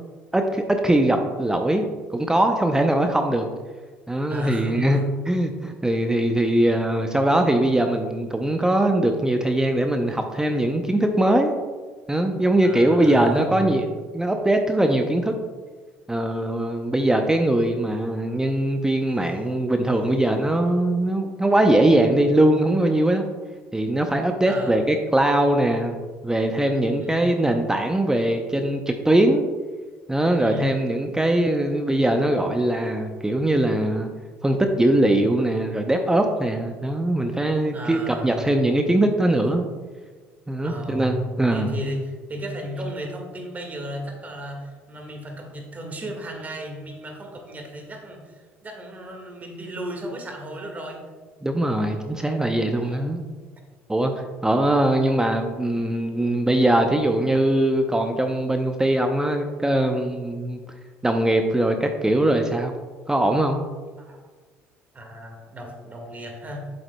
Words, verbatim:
ít ít khi gặp lỗi cũng có, không thể nào nói không được đó, thì thì thì thì uh, sau đó thì bây giờ mình cũng có được nhiều thời gian để mình học thêm những kiến thức mới đó. Giống như kiểu bây giờ nó có nhiều, nó update rất là nhiều kiến thức. Uh, bây giờ cái người mà nhân viên mạng bình thường bây giờ nó nó, nó quá dễ dàng đi, lương không bao nhiêu đó, thì nó phải update về cái cloud nè, về thêm những cái nền tảng về trên trực tuyến đó, rồi thêm những cái bây giờ nó gọi là kiểu như là phân tích dữ liệu nè, rồi DevOps nè đó, mình phải cập nhật thêm những cái kiến thức đó nữa đó, cho nên à. thì, thì thì cái phần công nghệ thông tin bây giờ là chắc là mà mình phải cập nhật thường xuyên hàng ngày, mình mà không cập nhật thì chắc chắc mình đi lùi so với xã hội luôn rồi. Đúng rồi, chính xác là vậy luôn đó. Ủa, ở nhưng mà ừm, bây giờ thí dụ như còn trong bên công ty ông á, cái, ừm, đồng nghiệp rồi các kiểu rồi sao? Có ổn không? À, đồng đồng nghiệp ha.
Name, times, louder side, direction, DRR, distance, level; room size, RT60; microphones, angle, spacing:
voice 1, 0.3-1.8 2.1-3.5 4.1-5.0 5.3-11.5 12.1-13.9 14.1-15.3 16.1-23.2 23.7-26.0 26.2-29.4 30.1-34.1 34.4-39.7 40.5-41.8 51.4-53.2 53.9-54.1 54.4-60.6 61.0-62.7 63.1-63.6, right 1 dB, 10° right, 5 dB, 0.6 m, -21 dB
voice 2, 4.3-5.0 12.6-13.7 24.4-24.9 27.0-27.4 30.4-30.8 37.7-38.5 38.8-38.9 40.6-51.0 52.8-53.1 64.0-64.2 64.9-66.6, equal, 25° right, 2 dB, 1.7 m, -34 dB
7.8 x 7.4 x 2.2 m, 1.4 s
hypercardioid pair, 70°, 6 cm